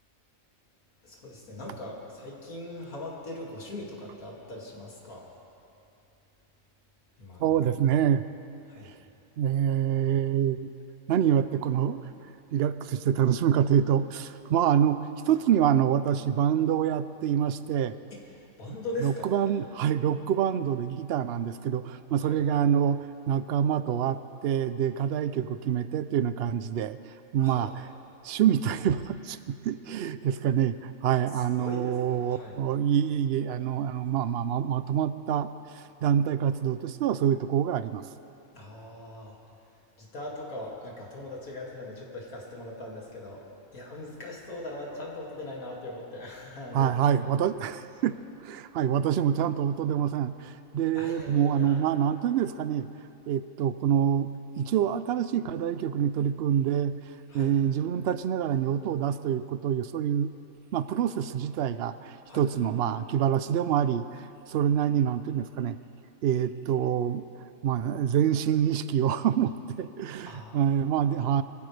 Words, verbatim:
そうですね。なんか最近ハマってるご趣味とかってあったりしますか？今。そうですね。はい。えー何をやってこのリラックスして楽しむかというと、まあ、あの、一つにはあの、私、バンドをやっていまして、バンドですか？ロックバン、はい、ロックバンドでギターなんですけど、まあ、それがあの、仲間と会って、で、課題曲を決めてというような感じで、まあ、は趣味といえば趣味ですかね。はい、あ。あすごいですね。の、はい。いえいえ、あの、あの、まあまあ、ま、まとまった団体活動としてはそういうところがあります。ああ、ギターとかをなんか友達がやってたんでちょっと弾かせてもらったんですけど、いや、難しそうだな、ちゃんと音出ないなって思って。あの、はい、はい、私、はい、私もちゃんと音出ません。あ、いで、やいやもう、あの、まあ、いや。なんというんですかね、えっと、この、一応新しい課題曲に取り組んで、えーはい。自分たちながらに音を出すということをいう、そういう、まあ、プロセス自体がはい。一つの、まあ、気晴らしでもあり、それなりになんていうんですかね、えっと、まあ、全身意識を持って、えーあまあ、で、はい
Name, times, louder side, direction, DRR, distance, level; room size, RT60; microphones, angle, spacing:
voice 1, 1.0-5.3 7.2-7.4 8.7-8.9 18.6-19.3 22.2-22.4 27.4-27.7 31.6-32.6 38.5-39.3 40.0-43.5 43.7-47.3 50.9-51.8 57.3-57.5 62.3-62.4 70.3-70.6 71.0-71.2, left 1 dB, 90° left, -3 dB, 3.0 m, -40 dB
voice 2, 7.4-8.2 9.4-10.7 11.1-12.1 12.5-15.0 15.3-18.0 18.7-18.8 19.0-27.8 28.2-35.5 35.7-38.1 46.7-52.9 53.3-56.9 57.3-60.3 60.7-65.8 66.2-67.3 67.6-71.4, right 9 dB, 65° right, 13 dB, 0.6 m, -26 dB
24.0 x 15.5 x 3.4 m, 2.8 s
omnidirectional pair, 1.4 m